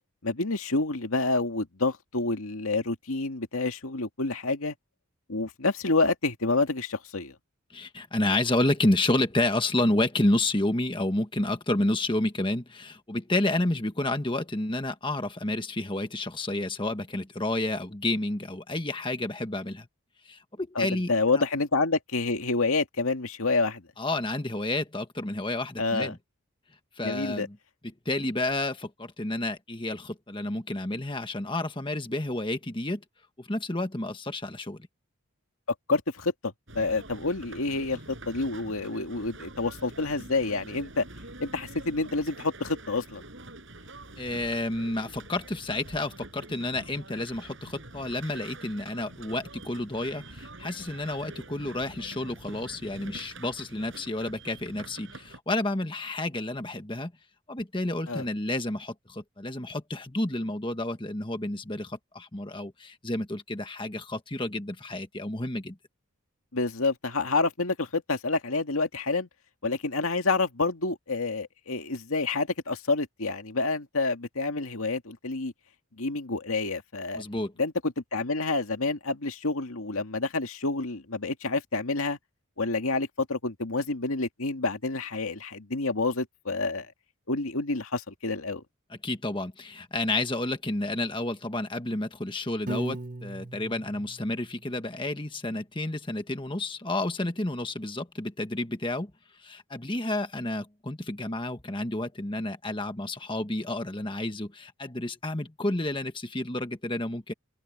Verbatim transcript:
ما بين الشغل بقى والضغط والروتين بتاع الشغل وكل حاجة، وفي نفس الوقت اهتماماتك الشخصية. أنا عايز أقول لك إن الشغل بتاعي أصلًا واكل نُص يومي أو ممكن أكتر من نُص يومي كمان، وبالتالي أنا مش بيكون عندي وقت إن أنا أعرف أمارس فيه هوايتي الشخصية، سواء بقى كانت قراية أو gaming أو أي حاجة باحب أعملها، آه، ده أنت وبالتالي أنا واضح إن أنت عندك ه هوايات كمان مش هواية واحدة. آه، أنا عندي هوايات أكتر من هواية واحدة كمان. آه، جميل ده. فبالتالي بقى فكّرت إن أنا إيه هي الخطة اللي أنا ممكن أعملها عشان أعرف أمارس بيها هواياتي ديّة، وفي نفس الوقت ما أأثّرش على شغلي. فكّرت في خطة، ط طب قُل لي إيه هي الخطة دي و و و وت توصّلت لها إزاي؟ يعني إمتى إمتى حسّيت إن أنت لازم تحُط خطة أصلًا؟ آمم، فكّرت في ساعتها أو فكّرت إن أنا إمتى لازم أحُط خطة، لمّا لقيت إن أنا وقتي كُلّه ضايع، حاسس إن أنا وقتي كُلّه رايح للشغل وخلاص، يعني مش باصص لنَفْسي ولا باكافئ نَفْسي ولا باعمل الحاجة اللي أنا باحبها، وبالتالي قُلت آه، أنا لازم أحُط خطة، لازم أحُط حدود للموضوع دوّة، لإن هو بالنسبة لي خط أحمر أو زي ما تقول كده حاجة خطيرة جدًا في حياتي أو مهمة جدًا. بالضبط. ه هاعرف منّك الخطة هاسألك عليها دلوقتي حالًا، ولكن أنا عايز أعرف برضه آآ أ إزاي حياتك اتأثّرت؟ يعني بقى أنت بتعمل هوايات قُلت لي gaming وقراية، فده مضبوط. أنت كنت بتعملها زمان قبل الشغل ولمّا دخل الشغل ما بقيتش عارف تعملها، والّا جه عليك فترة كنت موازن بين الاتنين بعدين الحياة الح الدنيا باظت ف قُل لي قُل لي اللي حصل كده الأول؟ أكيد طبعًا. أنا عايز أقول لك إن أنا الأول طبعًا قبل ما أدخل الشغل دوّة تقريبًا أنا مستمر فيه كده بقى لي سنتين لسنتين ونُص، آه، أو سنتين ونُص بالضبط بالتدريب بتاعه. قبليها أنا كنت في الجامعة وكان عندي وقت إن أنا ألعب مع صحابي، أقرا اللي أنا عايزه، أدرس، أعمل كل اللي أنا نفسي فيه، لدرجة إن أنا ممكن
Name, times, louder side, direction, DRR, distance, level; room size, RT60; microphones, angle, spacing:
voice 1, 0.2-4.7 5.3-7.3 20.8-23.8 25.8-26.1 27.0-27.5 35.9-38.0 38.3-41.0 41.4-43.2 58.1-58.2 66.5-69.3 69.6-75.5 76.0-77.2 77.6-82.2 82.6-86.9 87.3-88.6, left 3 dB, 80° left, 2.1 m, -28 dB
voice 2, 7.7-19.9 20.2-21.4 24.0-26.2 27.0-27.6 28.0-33.0 33.4-34.9 44.2-57.1 57.5-65.8 77.1-77.5 88.9-99.1 99.4-107.3, left 1 dB, 20° left, 1.5 m, -30 dB
sound 1, 36.7-55.4, right 2 dB, 60° right, 7.5 m, -46 dB
Piano, 92.7-94.9, right 1 dB, 40° right, 0.9 m, -38 dB
open air
head